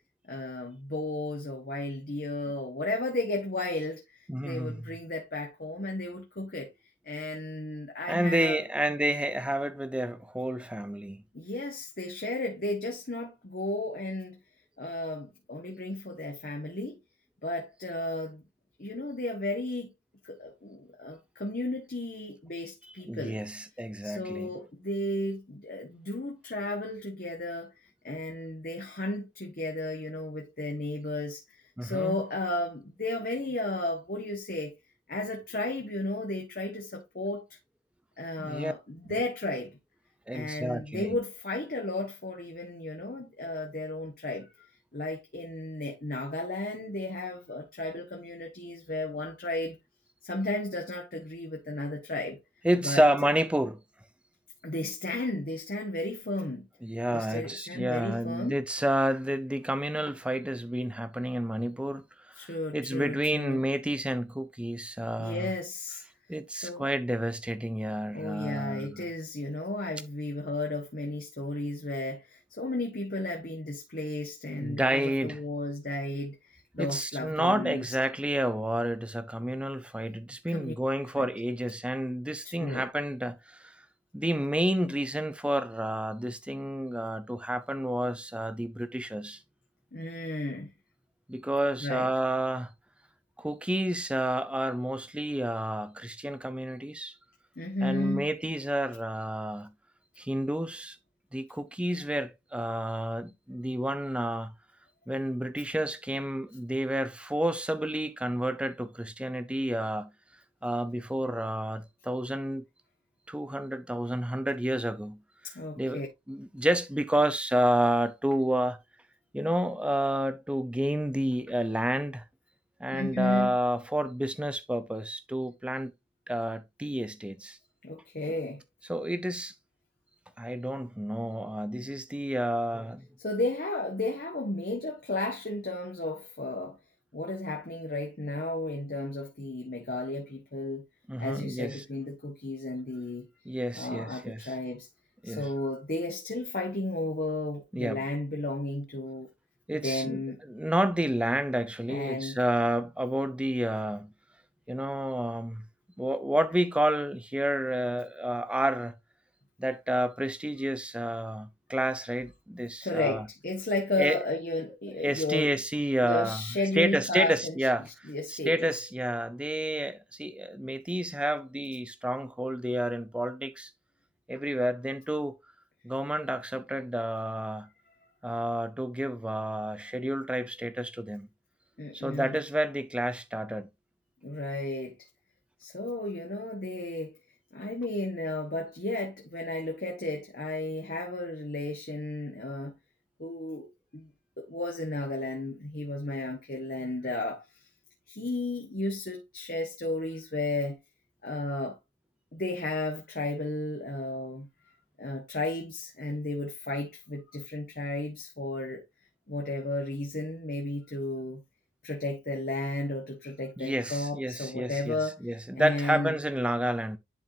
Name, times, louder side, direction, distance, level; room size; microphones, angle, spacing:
voice 1, 0.3-6.7 7.0-8.6 11.3-14.4 14.8-17.0 17.4-18.4 18.8-19.9 20.2-23.4 24.0-27.7 28.0-31.4 31.8-34.7 35.1-37.4 38.2-39.8 40.3-44.7 44.9-49.8 50.2-52.4 52.8-53.0 54.6-56.7 57.1-58.6 62.3-63.6 65.2-66.0 66.5-66.9 68.1-77.8 80.1-80.2 80.5-80.7 81.1-81.3 82.6-82.9 89.9-90.7 91.8-92.1 97.6-98.3 115.5-116.1 122.9-123.6 127.8-128.6 133.2-136.8 137.1-140.8 141.2-143.3 143.7-144.9 145.2-149.3 149.8-150.4 151.9-152.4 162.8-165.6 166.0-167.6 168.0-168.7 181.8-182.4 184.2-184.9 185.6-187.1 187.5-192.7 193.2-193.7 193.9-194.1 194.4-197.7 198.1-200.8 201.2-201.8 202.3-204.5 205.0-208.8 209.3-211.4 211.8-216.1, left 2 dB, 45° left, 1.2 m, -33 dB
voice 2, 4.3-4.9 8.1-11.2 23.1-24.5 31.8-32.2 38.4-38.7 39.0-39.2 40.3-41.2 52.6-53.8 56.8-62.0 62.4-65.5 66.3-69.1 74.5-75.4 76.8-83.8 84.1-89.4 91.3-92.7 93.4-97.1 97.8-99.7 100.2-101.0 101.3-104.5 105.1-110.1 110.6-112.6 113.3-115.2 115.8-116.0 116.3-118.8 119.3-122.2 122.8-125.9 126.3-127.6 128.9-129.5 130.4-133.1 141.1-141.8 143.5-144.5 145.2-145.5 147.7-148.0 149.7-150.2 150.5-154.1 154.7-155.6 156.0-158.9 159.6-163.2 164.0-164.2 165.0-166.4 166.7-173.7 174.3-175.4 175.8-177.7 178.2-181.3 181.9-183.7 213.6-215.0 215.2-217.0, right 1 dB, 5° right, 0.6 m, -30 dB
10.5 x 4.5 x 2.7 m
head